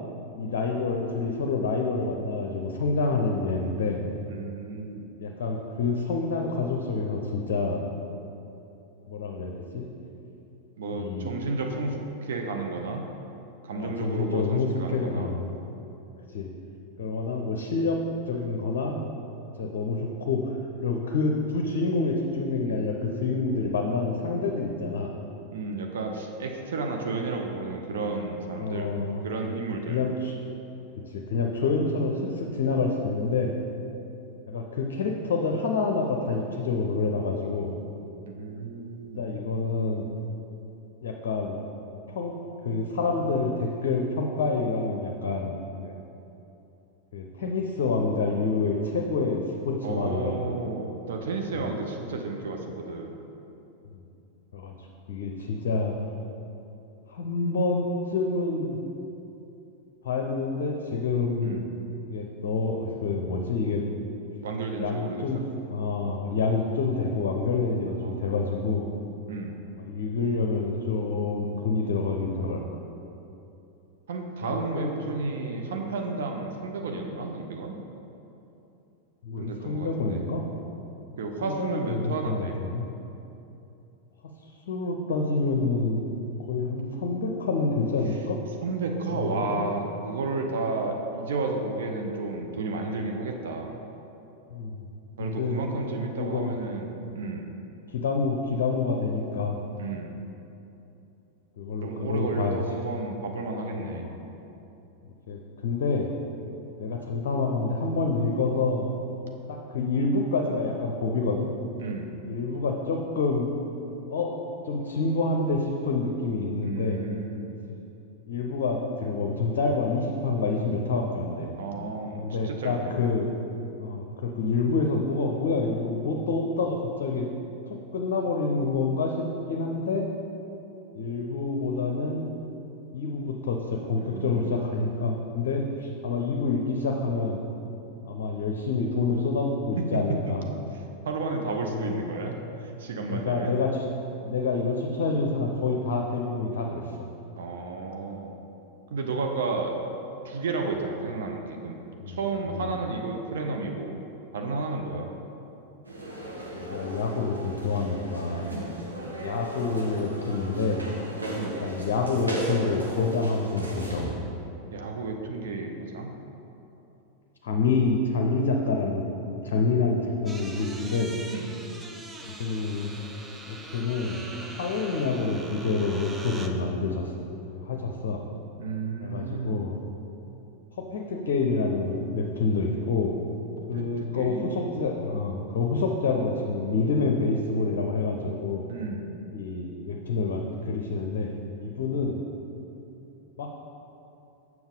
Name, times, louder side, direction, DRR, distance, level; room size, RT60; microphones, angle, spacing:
voice 1, 0.4-4.0 5.2-7.9 9.1-9.9 10.9-11.3 13.7-15.5 16.3-16.5 17.0-19.0 19.6-25.1 28.6-29.2 29.9-30.3 31.1-33.5 34.5-37.7 39.2-40.1 41.0-41.6 42.1-42.4 42.6-45.5 45.8-45.9 47.1-50.6 51.5-51.7 53.9-54.0 54.5-54.7 55.1-56.0 57.1-58.8 60.0-61.6 62.0-63.8 64.8-65.4 65.7-68.9 69.8-72.6 74.5-75.0 79.2-80.5 81.4-82.8 84.7-86.0 86.5-88.4 89.1-89.7 94.5-94.9 95.2-95.6 96.2-96.5 97.9-99.6 101.6-102.6 103.7-104.2 105.3-106.1 106.8-108.9 109.5-111.5 112.3-113.5 114.1-114.3 114.6-117.0 118.3-121.5 122.1-123.3 123.8-127.3 127.7-130.1 130.9-132.3 132.9-137.4 138.0-140.4 141.7-142.0 143.1-143.8 144.2-146.9 152.0-152.2 152.5-152.7 156.6-158.5 159.2-160.9 161.6-164.1 167.4-171.1 172.2-172.9 173.5-174.2 174.5-177.1 177.5-178.2 179.0-179.8 180.8-183.1 183.7-188.6 189.3-192.2 193.4-193.5, left 4 dB, 55° left, 2 dB, 0.6 m, -27 dB
voice 2, 4.3-5.1 10.8-13.1 13.6-15.3 25.5-28.9 29.2-30.0 38.3-39.3 49.8-53.2 61.4-61.7 64.4-65.5 68.0-69.0 69.3-69.6 74.1-77.8 79.4-80.2 81.2-82.6 88.6-93.7 95.2-97.5 99.8-100.2 101.8-104.1 111.8-112.2 116.6-117.5 121.6-123.0 134.0-134.9 139.8-140.4 141.0-143.5 147.4-148.4 148.9-149.7 150.2-154.0 154.3-155.1 158.5-158.8 161.3-161.6 164.7-166.1 171.3-171.6 178.6-179.6 183.7-184.6 188.7-189.1, right 3 dB, 60° right, 2 dB, 0.6 m, -32 dB
sound 1, 155.8-164.1, right 1 dB, 80° right, 1.2 m, -36 dB
sound 2, 170.3-176.5, right 2 dB, 15° right, 0.5 m, -42 dB
7.1 x 5.9 x 3.7 m, 2.9 s
figure-of-eight pair, 90°, 0 cm